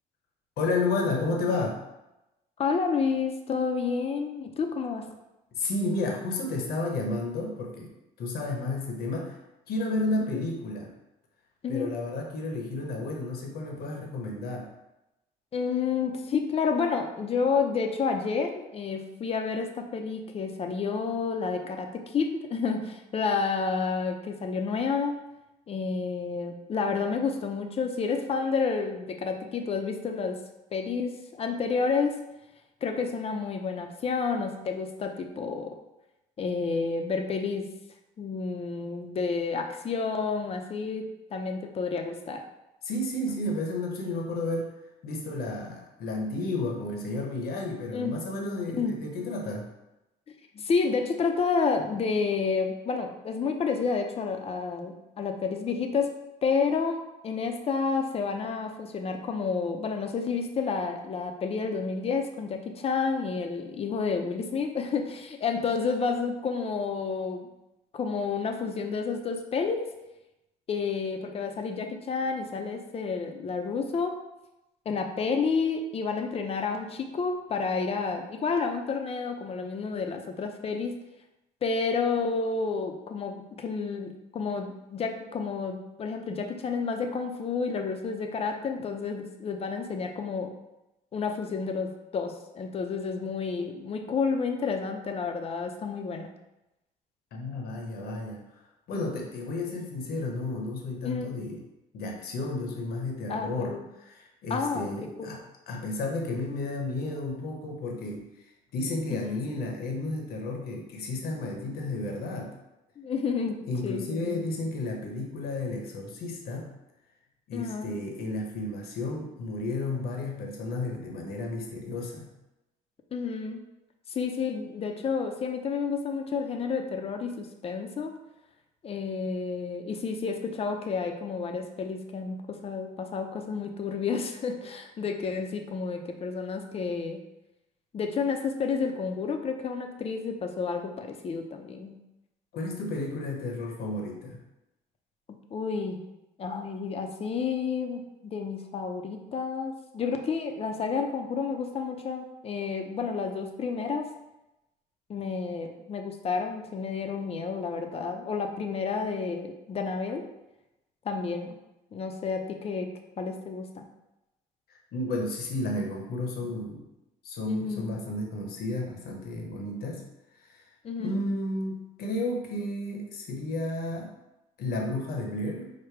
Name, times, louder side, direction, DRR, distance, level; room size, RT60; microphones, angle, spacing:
voice 1, 0.6-1.8 5.5-9.4 9.7-10.9 11.7-14.7 42.8-44.7 45.0-49.7 97.3-98.6 98.9-101.6 101.9-105.4 105.7-108.2 108.7-112.5 113.6-116.7 117.5-122.3 142.5-144.4 164.7-166.9 167.2-170.0 170.3-170.6 171.0-174.1 174.6-175.7, left 2 dB, 65° left, 1 dB, 0.9 m, -32 dB
voice 2, 2.6-5.1 10.3-10.4 11.6-11.9 15.5-25.2 25.7-30.4 30.7-32.2 32.8-35.8 36.4-37.7 38.2-42.4 47.9-48.1 48.7-48.9 50.5-56.1 56.4-67.5 67.9-69.9 70.7-74.2 74.9-80.9 81.6-90.5 91.1-96.3 101.0-101.3 103.3-103.8 104.5-104.9 105.2-105.3 109.1-109.4 113.0-113.6 113.8-114.5 117.5-117.9 123.1-123.6 124.1-128.1 128.8-137.2 137.9-142.0 145.3-146.0 146.4-154.1 155.1-160.3 161.0-161.6 161.9-162.9 163.2-163.9 167.5-168.0 170.8-171.2, left 5 dB, 35° left, 5 dB, 0.6 m, -30 dB
5.0 x 2.2 x 4.5 m, 0.93 s
cardioid pair, 110°, 17 cm